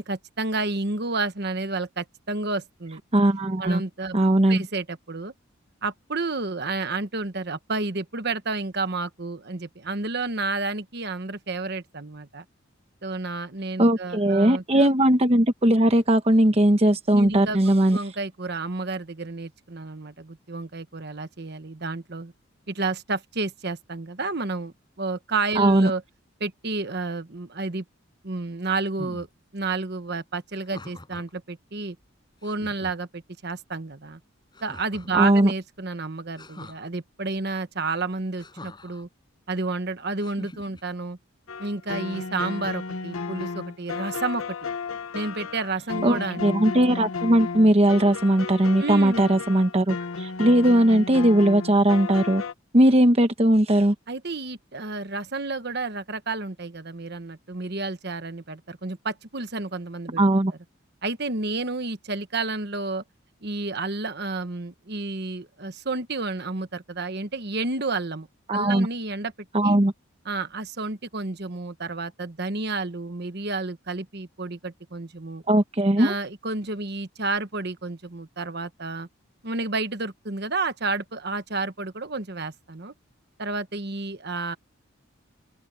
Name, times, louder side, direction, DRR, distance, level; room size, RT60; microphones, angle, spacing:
voice 1, 0.0-3.0 3.6-4.2 4.5-5.3 5.8-12.4 13.0-14.9 17.1-17.6 17.9-22.3 22.7-26.0 26.4-27.8 28.2-29.3 29.5-32.0 32.4-34.2 34.6-39.1 39.5-41.2 41.6-44.5 45.1-46.6 48.8-49.4 54.1-60.2 61.0-63.0 63.4-69.3 69.6-69.8 70.2-75.4 76.0-79.1 79.4-82.9 83.4-84.6, right 3 dB, 50° right, 1.3 m, -30 dB
voice 2, 3.1-3.8 4.1-4.6 13.8-18.0 25.6-25.9 35.1-35.5 46.0-52.4 52.7-53.9 60.2-60.5 68.5-68.9 69.5-69.9 75.5-76.1, right 1 dB, 30° right, 1.1 m, -19 dB
sound 1, 29.0-29.3 30.5-31.3 32.0-32.1 32.4-32.9 34.5-35.3 36.4-36.8 38.4-39.0 40.2-40.8, left 1 dB, 20° left, 7.2 m, -44 dB
sound 2, 41.5-52.5, left 4 dB, 85° left, 1.0 m, -33 dB
open air
head